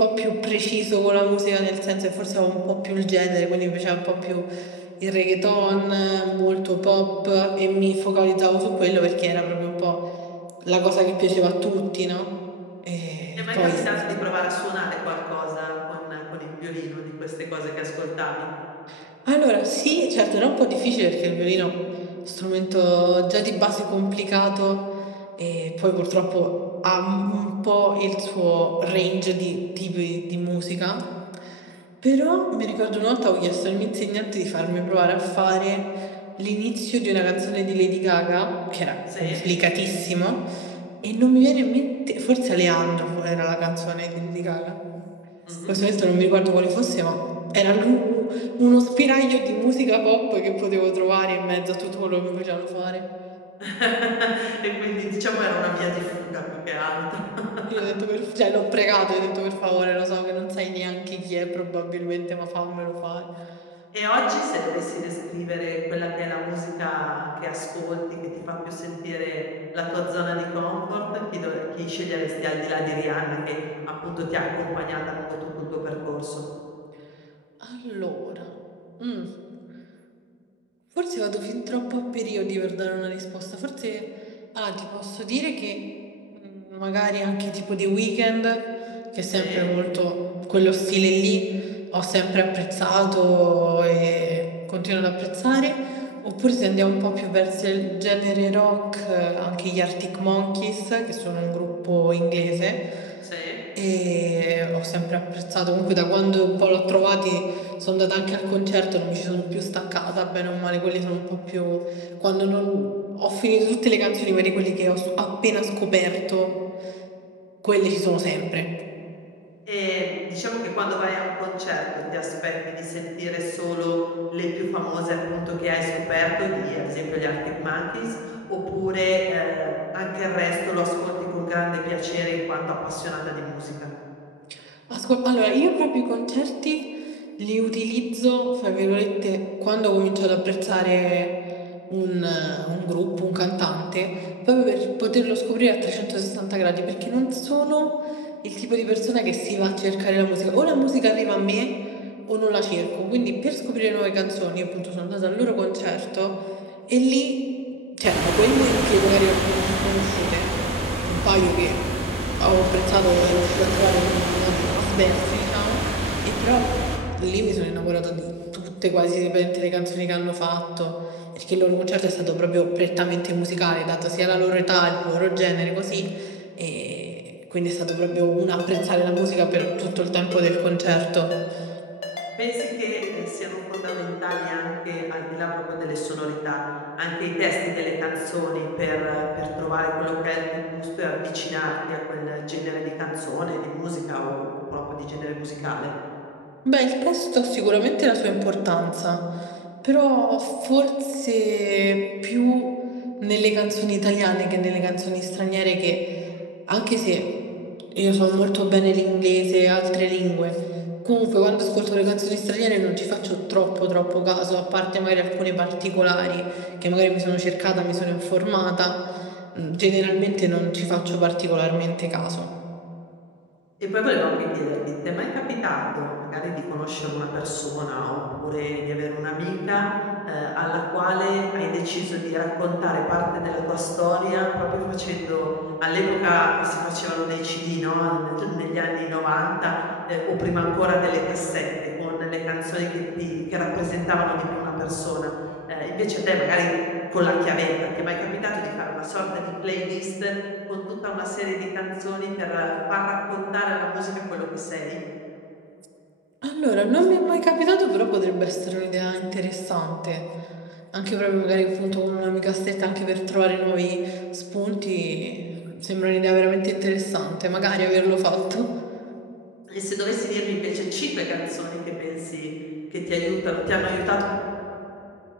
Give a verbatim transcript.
un po' più preciso con la musica, nel senso che forse avevo un po' più il genere, quindi mi piaceva un po' più il reggaeton, molto pop, e mi focalizzavo su quello perché era proprio un po' la cosa che piaceva a tutti, no? Ti è E mai poi capitato di provare a suonare qualcosa con con il violino, di queste cose che ascoltavi? allora sì, certo era un po' difficile perché il violino strumento già di base complicato e poi purtroppo ha un po' il suo range di tipi di musica, però mi ricordo una volta ho chiesto al mio insegnante di farmi provare a fare l'inizio di una canzone di Lady Gaga, che era Sì? complicatissimo, e non mi viene in mente, forse Aleandro era la canzone di Lady Gaga. In Mh-mh. questo momento non mi ricordo quale fosse, ma era l'u- uno spiraglio di musica pop che potevo trovare in mezzo a tutto quello che mi facevano fare. E quindi diciamo era una via di fuga più che altro. Io ho detto per, cioè l'ho pregato, ho detto per favore, lo so che non sai neanche chi è probabilmente, ma fammelo fare. E oggi se dovessi descrivere quella che è la musica che ascolti, che ti fa più sentire la tua zona di comfort, chi dov chi sceglieresti al di là di Rihanna che appunto ti ha accompagnata lungo tutto il tuo percorso? Allora, mm, forse vado fin troppo a periodi per dare una risposta. Forse, ah, ti posso dire che mm, magari anche tipo The Weeknd, che è sempre Sì? molto quello stile lì, ho sempre apprezzato e continuo ad apprezzare. Oppure se andiamo un po' più verso il genere rock, eh, anche gli Arctic Monkeys, che sono un gruppo inglese, Sì? e ho sempre apprezzato. Comunque da quando un po' l'ho trovati sono andata anche al concerto, non mi ci sono più staccata, bene o male, quelli sono un po' più... Quando non ho finito tutte le canzoni, magari quelli che ho s- appena scoperto, quelli ci sono sempre. E diciamo che quando vai a un concerto ti aspetti di sentire solo le più famose appunto che hai scoperto, di ad esempio gli Arctic Monkeys, oppure, ehm, anche il resto lo ascolti con grande piacere in quanto appassionata di musica? Ascol- allora, io proprio i concerti li utilizzo, fra virgolette, quando ho cominciato ad apprezzare un, un gruppo, un cantante, proprio per poterlo scoprire a trecentosessanta gradi, perché non sono il tipo di persona che si va a cercare la musica. O la musica arriva a me o non la cerco. Quindi per scoprire nuove canzoni, appunto, sono andata al loro concerto e lì c'erano quelle che magari ho conosciute, un paio che ho apprezzato e ero riuscita a trovare una sversi, diciamo, e però lì mi sono innamorata di tutte quasi praticamente le canzoni che hanno fatto, perché il loro concerto è stato proprio prettamente musicale, dato sia la loro età, il loro genere, così, e quindi è stato proprio un apprezzare la musica per tutto il tempo del concerto. Pensi che, ehm, siano fondamentali anche, al di là proprio delle sonorità, anche i testi delle canzoni per per trovare quello che è il tuo gusto e avvicinarti a quel genere di canzone, di musica o o proprio di genere musicale? Beh, il testo ha sicuramente la sua importanza, però forse più nelle canzoni italiane che nelle canzoni straniere che, anche se io so molto bene l'inglese e altre lingue, comunque quando ascolto le canzoni straniere non ci faccio troppo troppo caso, a parte magari alcune particolari che magari mi sono cercata, mi sono informata, mm, generalmente non ci faccio particolarmente caso. E poi volevo anche chiederti, t'è mai capitato magari di conoscere una persona, oppure di avere un'amica, ehm, alla quale hai deciso di raccontare parte della tua storia proprio facendo all'epoca si facevano dei C D, no, nel negli anni 'novanta, ehm, o prima ancora delle cassette con le canzoni che ti che rappresentavano di più una persona. Ehm, invece te magari con la chiavetta, ti è mai capitato di fare una sorta di playlist con tutta una serie di canzoni per far raccontare alla musica quello che sei? Allora, non mi è mai capitato, però potrebbe essere un'idea interessante. Anche proprio magari appunto con un'amica stretta, anche per trovare nuovi spunti. Sembra un'idea veramente interessante, magari averlo fatto. E se dovessi dirmi invece cinque canzoni che pensi che ti aiutano ti hanno aiutato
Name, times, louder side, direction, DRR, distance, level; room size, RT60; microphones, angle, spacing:
voice 1, 0.0-10.0 10.7-12.3 12.9-13.9 18.9-21.7 22.3-24.8 25.4-26.5 26.8-31.0 31.4-31.7 32.0-40.7 41.0-45.1 45.7-47.2 47.5-53.1 57.7-63.3 77.6-78.6 79.0-79.3 81.0-84.0 84.6-85.8 86.3-88.6 89.1-90.2 90.5-103.1 103.8-116.6 116.8-117.0 117.6-118.7 134.5-141.3 141.9-151.7 152.3-156.3 156.9-157.4 157.9-160.5 161.0-161.8 162.4-165.8 166.2-166.7 167.2-177.2 177.5-181.7 196.6-199.5 199.8-202.7 203.2-206.3 206.7-207.3 208.0-210.6 211.0-222.5 256.4-260.2 260.9-265.5 265.8-268.7, right 3 dB, 65° right, 9 dB, 0.4 m, -22 dB
voice 2, 13.4-18.5 39.1-39.4 45.5-45.7 53.6-57.4 63.9-68.0 68.5-69.4 69.7-71.0 71.3-73.6 74.0-76.3 89.4-89.6 103.3-103.6 119.7-121.8 122.1-124.0 124.3-133.9 182.4-186.6 187.0-195.9 223.8-224.8 225.0-229.9 230.2-235.5 235.8-241.7 242.0-245.3 245.7-246.7 247.1-250.4 250.7-255.0 269.7-272.5 272.9-274.2, left 1 dB, 85° left, 0 dB, 1.1 m, -26 dB
sound 1, 158.0-167.0, right 1 dB, 35° right, 0.7 m, -25 dB
Ringtone, 177.9-178.0 178.6-178.9 179.2-179.3 179.6-179.7 180.3-180.6 180.9-181.0 181.3-181.4 182.0-182.3 182.6-182.7 183.0-183.1 183.7-184.0 184.3-184.4, left 2 dB, 40° left, 0.6 m, -31 dB
7.8 x 4.3 x 4.7 m, 2.7 s
head